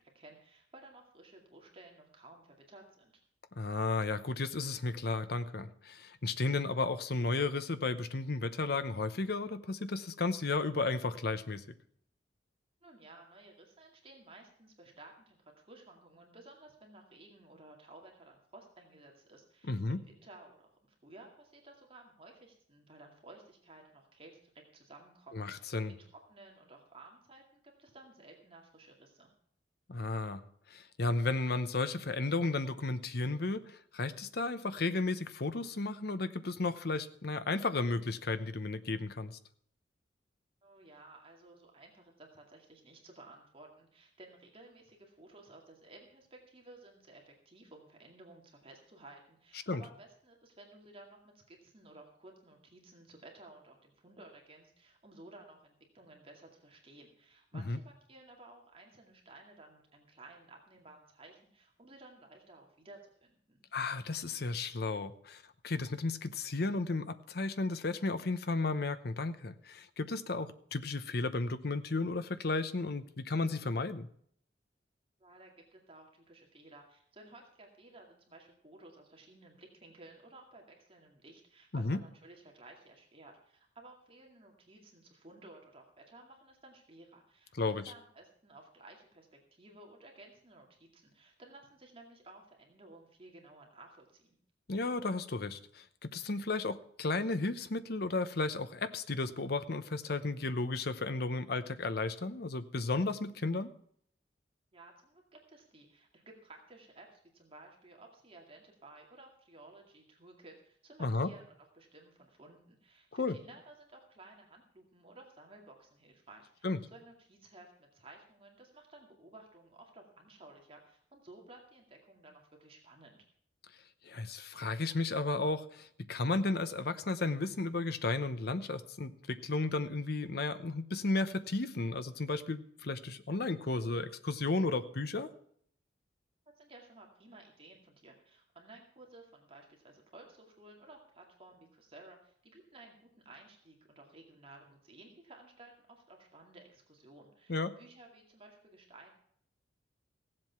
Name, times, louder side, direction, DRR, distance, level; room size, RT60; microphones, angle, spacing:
voice 1, 0.1-3.2 12.8-29.3 40.6-63.6 75.2-94.4 104.7-123.3 136.6-149.1, right 2 dB, 35° right, 1 dB, 2.2 m, -56 dB
voice 2, 3.6-11.6 19.7-20.0 25.3-25.9 29.9-39.4 49.7-49.8 57.5-57.8 63.7-74.1 81.7-82.0 87.5-87.8 94.7-103.7 111.0-111.3 113.1-113.4 116.6-116.8 124.0-135.3 147.5-147.8, left 3 dB, 60° left, 12 dB, 0.8 m, -34 dB
16.5 x 7.7 x 5.9 m, 0.64 s
head